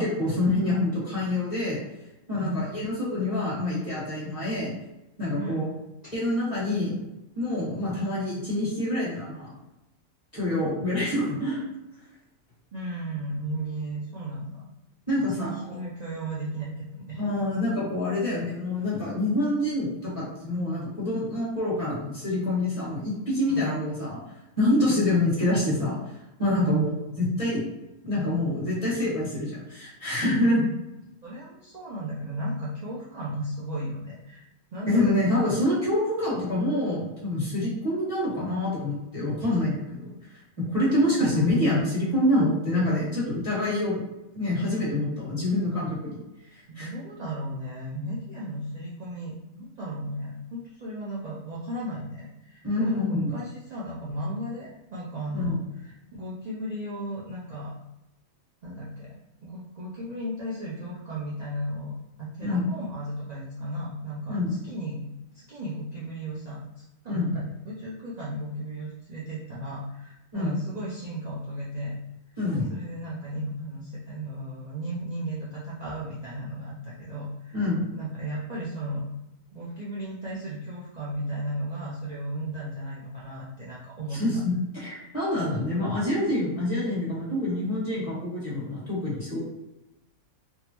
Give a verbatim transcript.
結構その辺には本当寛容で、まあ、なんか家の外には、まあ、いて当たり前、なんかこう家の中にも、まあ、たまにいちにひきぐらいだな、まあ、許容ぐらいのうん人間そうなんだ。なんかさそんな許容はできないけどね。ああなんかこうあれだよね、もうなんか日本人とかってもうなんか子供の頃からの刷り込みでさ、もう一匹見たらもうさ何としてでも見つけ出してさ、まあなんかもう絶対なんかもう絶対成敗するじゃんそれもそうなんだけど、なんか恐怖感がすごいよね。なんでもね、なんかその恐怖感とかも多分刷り込みなのかなと思ってわかんないんだけど、これってもしかしてメディアの刷り込みなのってなんかねちょっと疑いをね初めて持ったわ、自分の感覚に。どうだろうね、メディアの刷り込みどうだろうね、本当それはなんかわからないね。うでもん昔さ、なんか漫画でなんかあのうんゴキブリをなんかなんだっけゴ、ゴキブリに対する恐怖感みたいなのを、あ、テラフォーうんマーズとかいうやつかな、なんかうん月に月にゴキブリをさ、月かなんかうんに宇宙空間にゴキブリを連れてったら、なんかすうんごい進化を遂げて、それうんでなんかにあのせあの人人間と戦うみたいなのがあったけど、うんなんかやっぱりそのゴキブリに対する恐怖感みたいなのがそれを生んだんじゃないのかなってなんか思った。なんだろうね、まあアジア人アジア人というか、まあ、特に日本人韓国人は、まあ、特にそう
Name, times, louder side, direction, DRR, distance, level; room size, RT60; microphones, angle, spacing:
voice 1, 0.0-1.8 2.3-4.7 5.2-5.6 6.1-6.9 7.3-9.5 10.3-11.6 15.1-15.8 17.2-24.2 24.6-26.0 26.4-26.9 27.2-27.6 28.0-30.7 34.9-40.1 40.6-44.0 44.3-46.2 46.7-46.9 52.6-53.3 55.3-55.6 62.4-62.7 64.3-64.5 67.1-67.3 70.3-70.5 72.4-72.7 77.5-77.8 84.1-89.4, left 1 dB, 25° left, -8 dB, 1.3 m, -26 dB
voice 2, 5.4-5.8 12.7-14.7 15.3-17.2 23.5-23.7 26.5-26.9 31.2-34.4 34.7-35.3 39.4-39.6 41.2-41.7 46.8-57.7 58.6-59.1 59.4-65.0 65.3-66.6 67.0-72.0 72.7-77.6 77.9-79.0 79.5-84.2 84.5-84.6 85.1-85.2, right 1 dB, 65° right, -7 dB, 0.4 m, -35 dB
3.6 x 2.1 x 2.9 m, 0.96 s
omnidirectional pair, 1.5 m